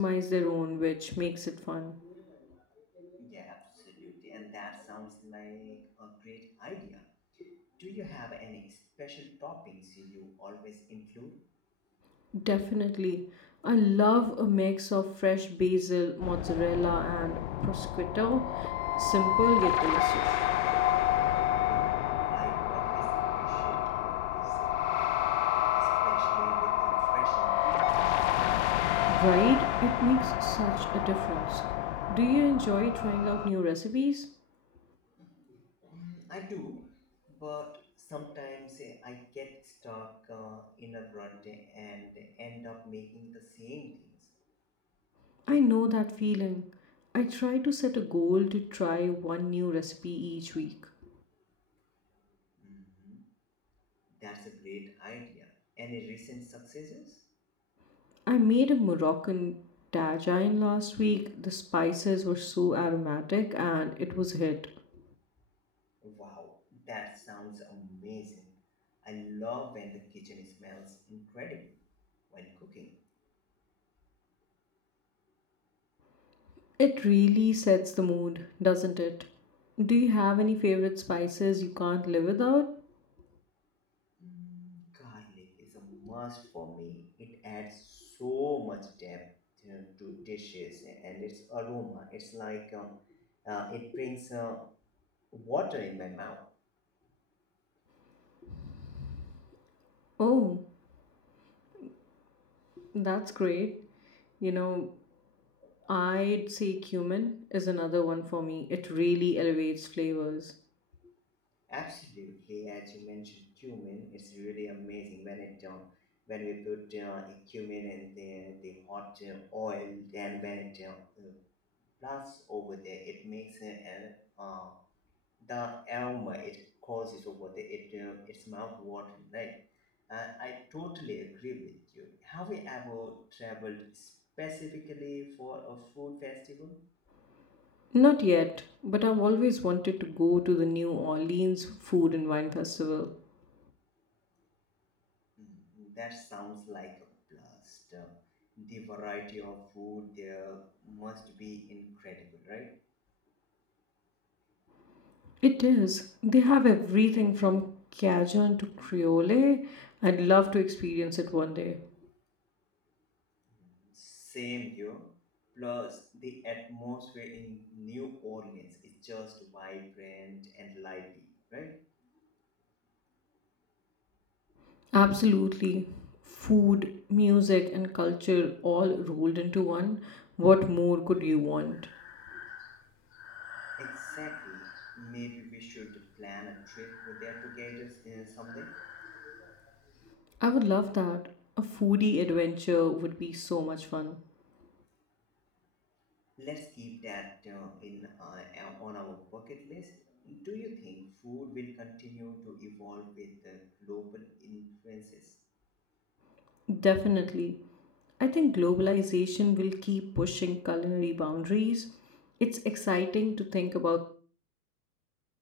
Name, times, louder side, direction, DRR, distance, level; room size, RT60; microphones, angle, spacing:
voice 1, 0.0-1.9 12.3-13.2 13.6-18.7 19.0-20.5 29.1-31.6 32.1-34.2 45.5-46.6 47.1-50.7 58.3-59.5 59.9-64.6 76.8-79.1 79.8-82.7 98.5-99.2 100.2-100.6 101.7-101.9 102.9-103.7 104.4-104.9 105.9-110.5 137.9-143.1 155.4-161.8 174.9-181.8 190.4-191.2 191.6-194.2 206.7-207.5 208.2-211.8 212.4-214.0, left 5 dB, 85° left, 6 dB, 2.7 m, -27 dB
voice 2, 2.0-7.0 7.3-11.4 21.5-21.9 22.2-24.8 25.7-28.2 35.2-44.3 50.5-50.6 52.6-53.2 54.2-55.5 55.8-57.2 66.0-68.5 69.0-71.8 72.3-72.9 84.2-89.2 89.6-92.9 93.4-94.6 95.3-96.4 105.6-105.9 111.7-115.8 116.3-121.3 122.0-124.1 124.4-124.7 125.5-129.5 130.1-134.1 134.4-136.7 145.4-148.1 148.6-152.7 163.6-165.1 165.5-168.7 169.0-171.3 171.5-171.7 172.1-172.2 183.8-184.7 184.9-190.1 196.4-205.3, left 4 dB, 10° left, -6 dB, 5.1 m, -44 dB
sound 1, 16.2-33.5, left 15 dB, 45° left, 0.9 m, -29 dB
Breathing, 181.1-190.1, left 9 dB, 25° left, 3.5 m, -48 dB
29.5 x 10.5 x 4.6 m, 0.39 s
figure-of-eight pair, 105°, 47 cm